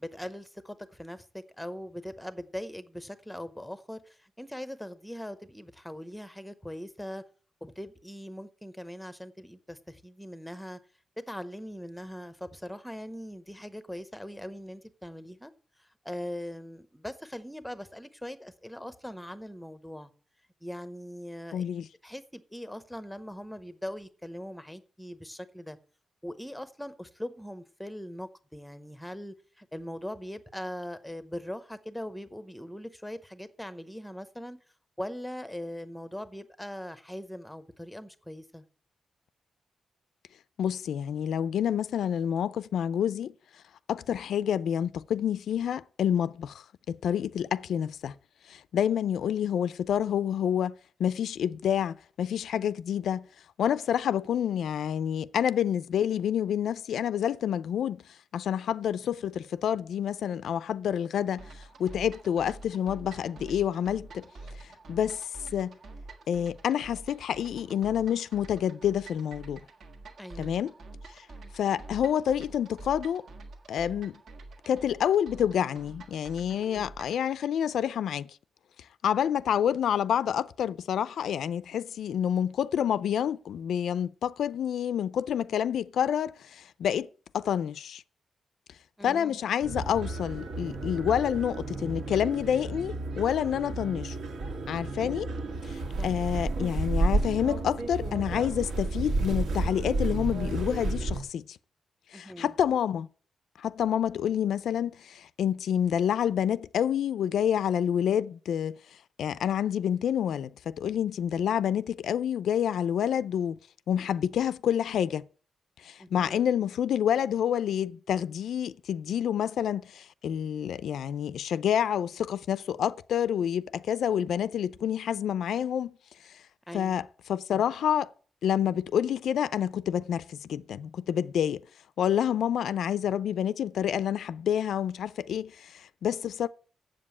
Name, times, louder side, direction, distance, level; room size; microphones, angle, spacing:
voice 1, 0.0-7.2 7.6-10.8 11.3-15.5 15.8-20.1 20.6-21.6 22.0-25.8 26.2-34.6 35.0-38.6 52.5-52.7 70.2-70.6 76.4-76.9 89.0-89.4 94.9-95.2 95.6-95.7 96.0-96.2 102.1-102.6 116.0-116.4 126.7-127.0, equal, ahead, 0.7 m, -41 dB
voice 2, 21.5-21.9 40.6-43.3 43.9-48.1 48.5-53.3 53.6-58.0 58.3-64.3 64.6-65.8 66.3-69.6 70.4-70.7 71.2-71.3 71.5-73.2 73.7-74.2 74.7-78.3 79.0-87.1 87.3-88.0 89.0-94.2 94.7-95.3 95.7-101.6 102.1-103.1 103.6-108.8 109.2-113.6 113.9-115.3 115.8-125.9 126.3-126.4 126.7-128.1 128.4-131.6 132.0-136.5, left 9 dB, 80° left, 0.4 m, -28 dB
sound 1, 61.4-77.2, right 2 dB, 55° right, 1.5 m, -47 dB
sound 2, 89.6-101.2, right 2 dB, 80° right, 2.4 m, -31 dB
7.6 x 7.6 x 8.5 m
wide cardioid pair, 180°, 0 cm